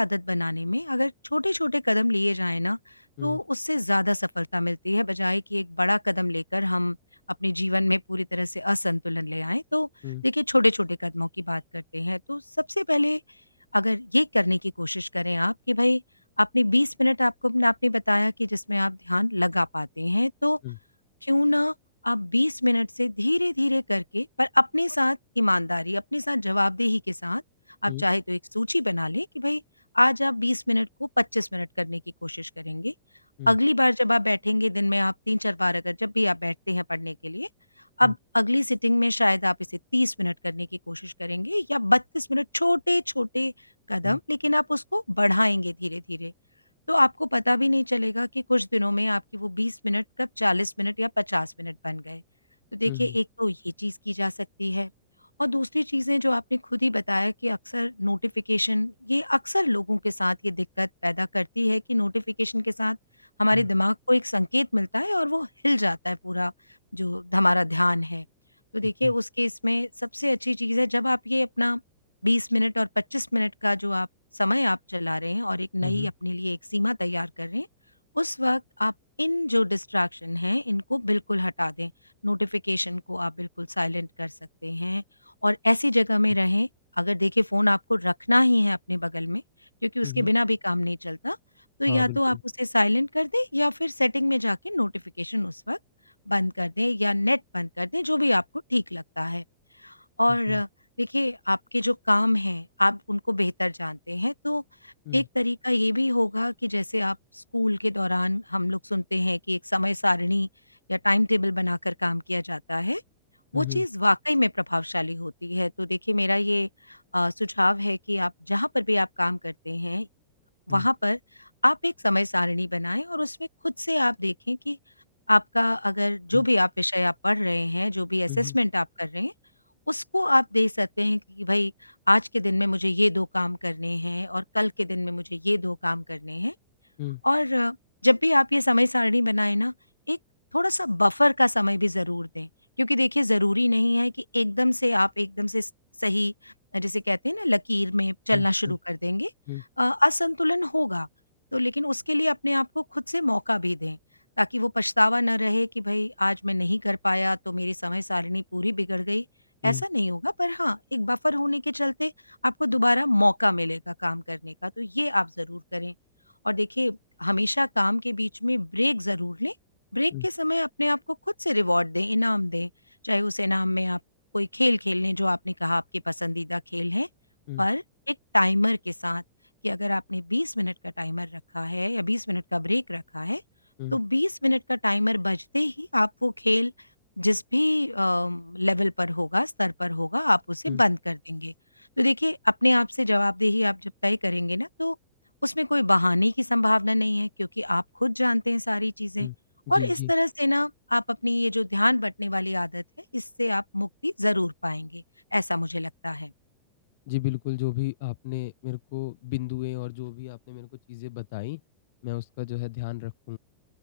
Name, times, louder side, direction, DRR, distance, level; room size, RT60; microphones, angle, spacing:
voice 1, 0.0-2.8 3.2-7.0 7.4-9.9 10.2-13.2 13.7-16.0 16.4-20.6 21.2-21.7 22.0-27.4 27.8-29.6 29.9-32.9 33.5-37.5 38.0-39.6 39.9-43.5 43.9-46.3 46.9-52.2 52.7-54.3 54.6-54.9 55.4-63.0 63.4-66.5 66.9-68.2 68.7-71.8 72.2-74.1 74.3-77.7 78.1-78.9 79.2-81.9 82.2-84.3 84.6-85.0 85.4-86.7 87.0-89.4 89.8-91.4 91.8-94.9 95.2-95.8 96.3-98.4 98.7-99.4 99.8-100.7 101.0-104.6 105.1-110.5 110.9-113.0 113.5-120.1 120.7-121.2 121.6-123.4 123.6-124.8 125.3-129.3 129.9-136.5 137.2-137.8 138.0-139.7 140.1-140.2 140.5-142.5 142.8-145.7 146.0-146.3 146.7-149.3 149.8-151.1 151.5-154.0 154.4-159.2 159.6-162.1 162.4-165.9 166.4-169.5 169.9-171.0 171.4-172.7 173.0-174.0 174.3-177.1 177.6-179.2 179.6-183.4 183.9-186.7 187.2-191.5 192.0-195.0 195.4-199.3 199.7-202.8 203.1-205.0 205.3-206.3, left 1 dB, 85° left, 0.8 m, -25 dB
voice 2, 52.8-53.2 63.5-63.7 69.0-69.1 75.8-76.1 90.0-90.3 91.9-92.4 100.3-100.6 105.1-105.3 113.5-113.9 120.7-120.9 126.3-126.4 128.3-128.6 137.0-137.2 148.3-148.8 149.5-149.6 159.6-159.8 170.1-170.3 177.5-177.7 183.8-184.0 190.7-190.8 199.2-199.3 199.7-200.1 207.1-211.6 212.0-213.4, left 20 dB, 50° left, 0.9 m, -33 dB
open air
figure-of-eight pair, 90°, 0 cm